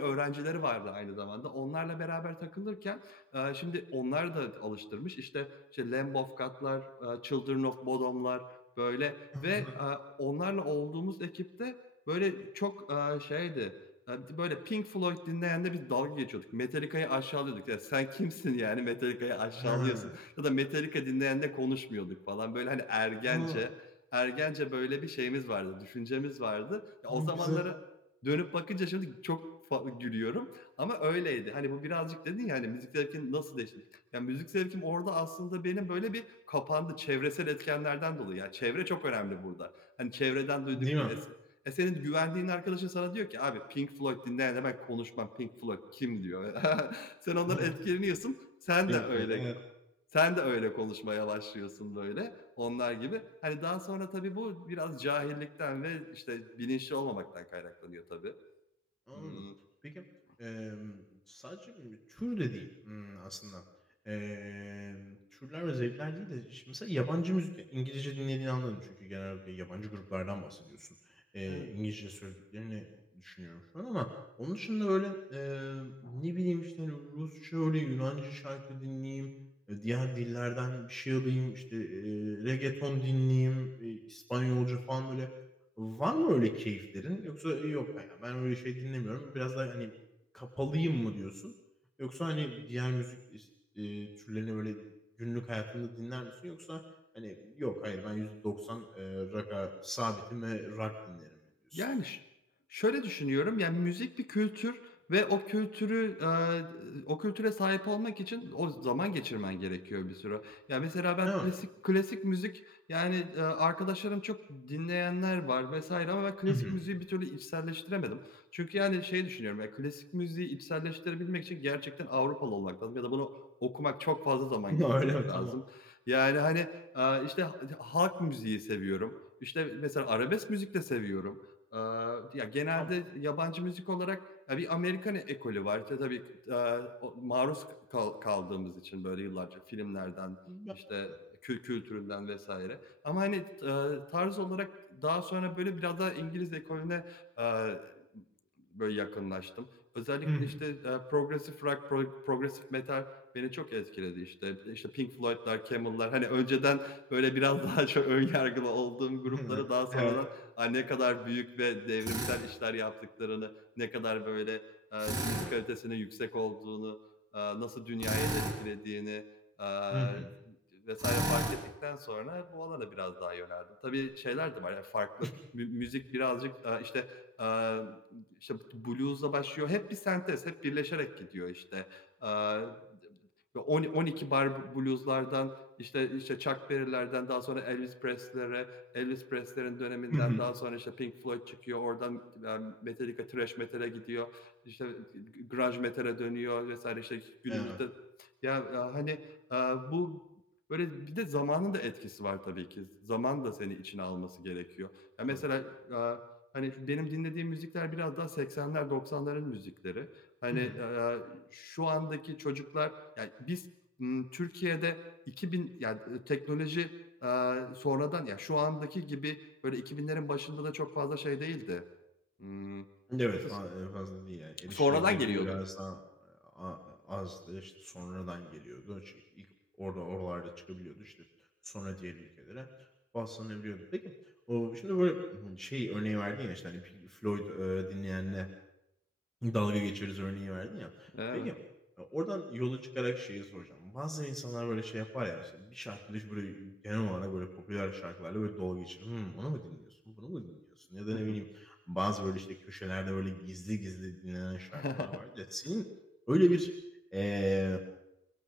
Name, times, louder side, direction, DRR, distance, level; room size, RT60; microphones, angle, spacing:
voice 1, 0.0-8.4 8.8-9.1 9.4-11.7 12.1-13.7 14.1-23.7 24.1-27.8 28.2-29.4 29.7-33.7 34.1-39.7 40.0-41.2 41.6-48.4 48.7-49.5 50.1-58.3 59.1-59.5 71.5-71.8 76.0-76.1 101.7-102.2 102.7-111.5 111.8-123.3 123.6-125.6 125.9-129.1 129.4-131.4 131.7-134.2 134.5-137.6 137.9-140.4 140.7-141.1 141.4-142.8 143.0-147.8 148.1-148.2 148.7-149.7 149.9-153.1 153.3-160.3 160.6-162.9 163.2-163.5 163.8-164.6 164.9-167.0 167.3-169.2 169.6-170.2 170.7-175.3 175.5-177.1 177.4-182.8 183.5-197.9 198.4-199.2 199.5-200.2 200.7-204.9 205.2-206.2 206.5-210.1 210.4-213.6 214.0-215.0 215.3-216.9 217.2-221.8 222.4-222.8 224.7-225.6 227.9-228.0 241.1-241.5 251.1-251.4 254.7-255.2, left 3 dB, 50° left, 9 dB, 1.5 m, -34 dB
voice 2, 9.3-9.8 19.6-20.1 23.3-23.6 27.1-27.6 40.7-41.1 47.5-47.7 48.9-49.5 59.1-59.4 59.8-60.0 60.4-63.6 64.1-72.9 73.1-74.1 74.4-79.3 79.7-85.3 85.8-89.9 90.3-91.5 92.0-93.5 93.8-94.9 95.2-96.8 97.1-101.4 101.7-101.8 111.2-111.5 116.5-116.8 124.7-125.6 132.8-132.9 140.5-141.1 150.2-150.5 159.3-159.6 159.9-160.2 165.3-165.5 169.9-170.3 175.2-175.3 190.1-190.4 197.5-197.8 205.3-205.4 210.5-210.8 223.1-226.0 226.6-229.5 229.8-231.1 231.6-232.7 233.1-234.0 234.5-238.5 239.4-241.5 242.0-250.6 250.9-255.8 256.3-256.7 257.1-257.8, equal, ahead, 1 dB, 2.0 m, -36 dB
Drill, 162.0-162.4 165.0-165.5 168.0-168.6 171.0-171.6, right 1 dB, 20° right, 5.5 m, -32 dB
29.5 x 23.5 x 3.9 m, 0.81 s
head